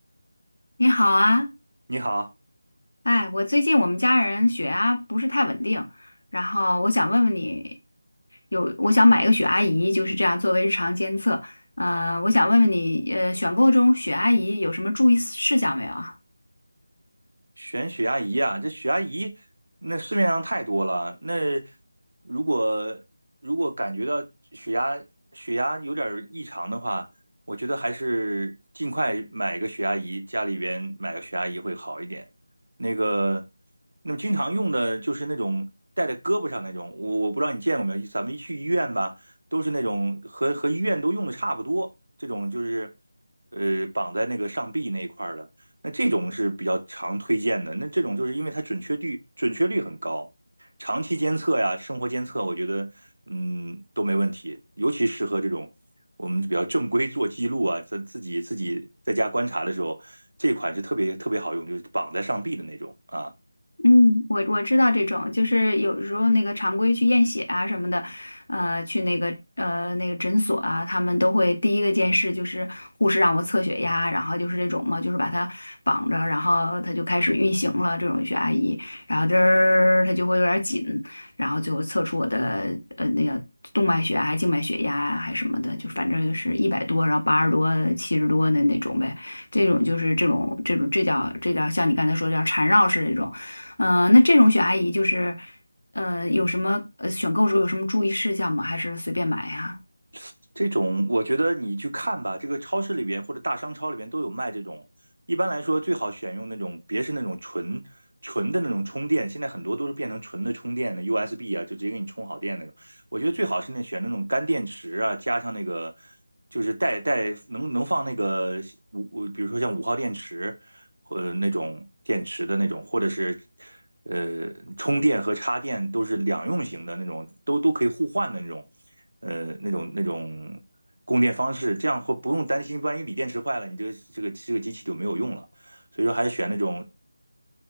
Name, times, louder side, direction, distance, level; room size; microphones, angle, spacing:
voice 1, 0.8-1.5 3.0-5.9 6.3-7.7 8.5-16.1 63.8-83.4 83.7-95.5 95.9-99.8, left 1 dB, 85° left, 0.6 m, -22 dB
voice 2, 1.9-2.3 17.6-19.4 19.8-21.6 22.3-23.0 23.4-25.1 25.3-27.1 27.5-32.3 32.8-33.4 34.0-35.7 36.0-39.1 39.5-41.9 42.2-42.9 43.5-45.5 45.8-50.3 50.8-52.9 53.3-55.7 56.2-63.3 100.1-104.8 105.3-107.9 108.2-115.9 116.5-120.8 121.1-123.8 124.1-128.6 129.2-130.6 131.1-136.8, right 1 dB, 75° right, 0.5 m, -27 dB
2.7 x 2.0 x 2.3 m
figure-of-eight pair, 180°, 0 cm